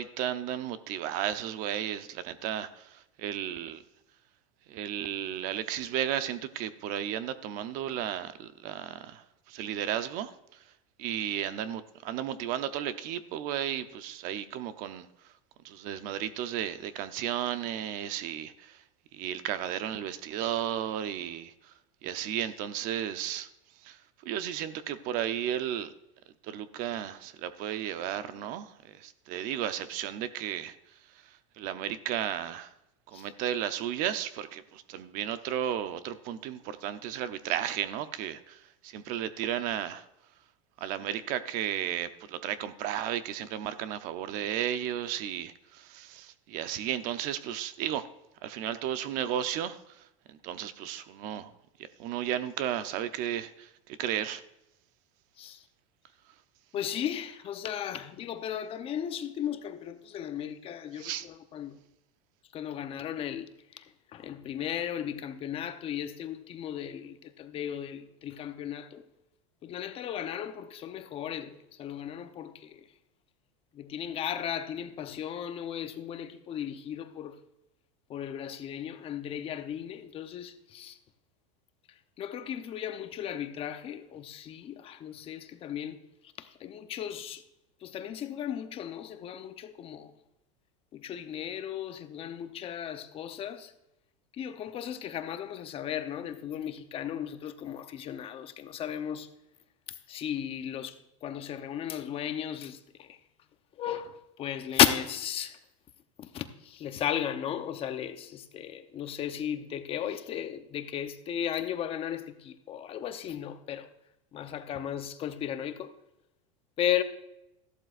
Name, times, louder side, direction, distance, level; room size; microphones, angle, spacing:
voice 1, 0.0-3.8 4.7-10.6 11.0-15.1 15.6-18.8 19.1-21.7 22.0-23.5 23.8-25.9 26.4-30.8 31.2-32.7 33.1-40.0 40.8-48.1 48.4-51.5 51.8-54.4 61.0-61.3, right 10 dB, 50° right, 0.7 m, -34 dB
voice 2, 56.7-61.8 62.5-69.0 69.6-72.9 73.7-77.4 78.1-81.0 82.2-86.0 86.4-87.4 87.8-90.1 90.9-93.7 94.4-99.3 99.9-103.2 103.8-105.6 106.2-113.9 114.3-115.9 116.8-117.0, left 10 dB, 35° left, 0.8 m, -35 dB
14.0 x 12.0 x 2.5 m
supercardioid pair, 130°, 17 cm